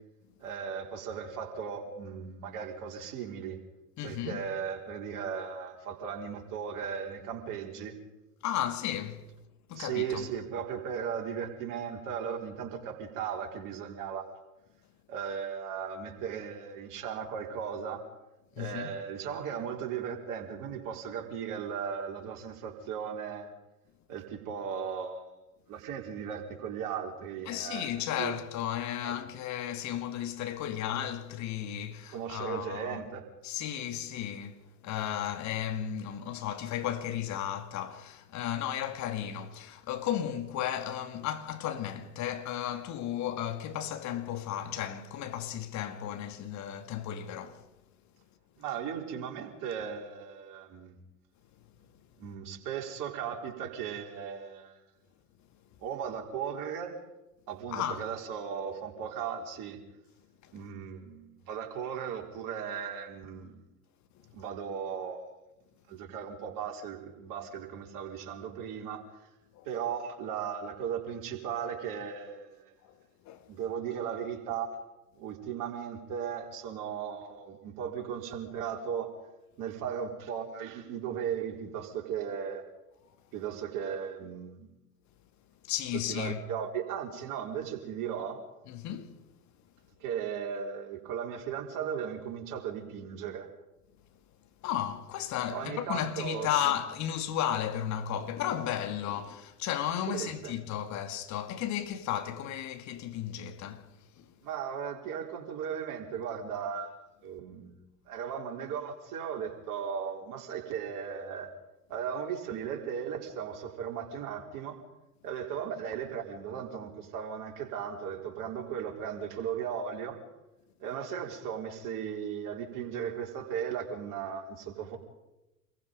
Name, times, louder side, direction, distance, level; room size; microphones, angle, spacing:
voice 1, 0.4-3.6 4.0-8.0 9.7-14.2 15.1-18.0 18.5-23.5 24.1-25.3 25.7-27.9 28.2-28.3 29.0-29.1 32.1-33.3 48.6-51.0 52.2-54.8 55.8-57.0 57.5-59.8 60.5-63.6 64.3-65.2 65.9-69.3 69.6-72.7 73.5-74.7 75.2-79.1 79.6-82.7 83.3-84.7 85.9-88.4 90.0-93.5 95.5-96.5 100.1-100.5 104.4-106.9 107.2-107.7 108.1-111.5 111.9-114.8 115.2-120.2 120.8-125.0, right 7 dB, 45° right, 4.3 m, -37 dB
voice 2, 4.0-4.4 8.4-9.3 9.7-10.3 18.5-18.9 27.5-33.0 33.4-47.6 57.7-58.0 60.4-60.5 64.2-64.3 69.5-69.7 72.8-73.0 73.2-73.5 85.7-86.4 88.7-89.2 94.6-103.9 104.2-104.3, left 10 dB, 40° left, 2.3 m, -34 dB
28.0 x 21.5 x 5.4 m
figure-of-eight pair, 85°, 44 cm